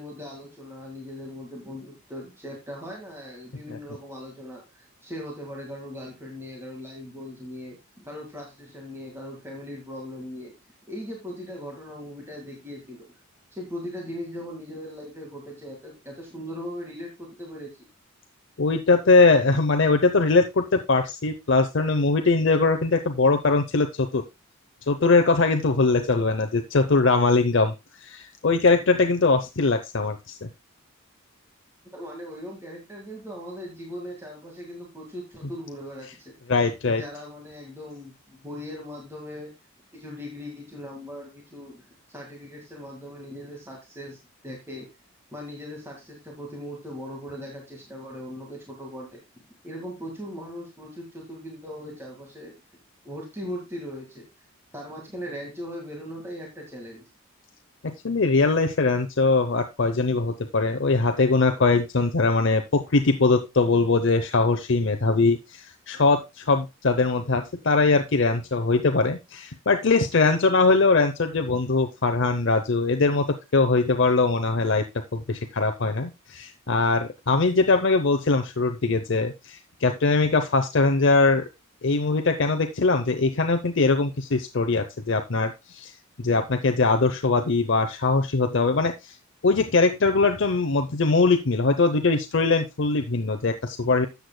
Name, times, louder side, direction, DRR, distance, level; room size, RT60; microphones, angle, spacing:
voice 1, 0.0-10.5 10.9-13.1 13.5-17.8 31.9-36.3 36.6-39.5 39.9-44.9 45.3-49.2 49.6-52.5 53.0-54.2 54.7-57.1, equal, 10° right, -1 dB, 1.8 m, -39 dB
voice 2, 18.6-24.2 24.9-27.7 28.0-30.5 36.5-37.0 57.8-74.8 75.1-81.4 81.8-85.9 86.2-89.2 89.4-94.1, left 3 dB, 60° left, 6 dB, 0.7 m, -21 dB
13.0 x 8.1 x 2.2 m, 0.23 s
head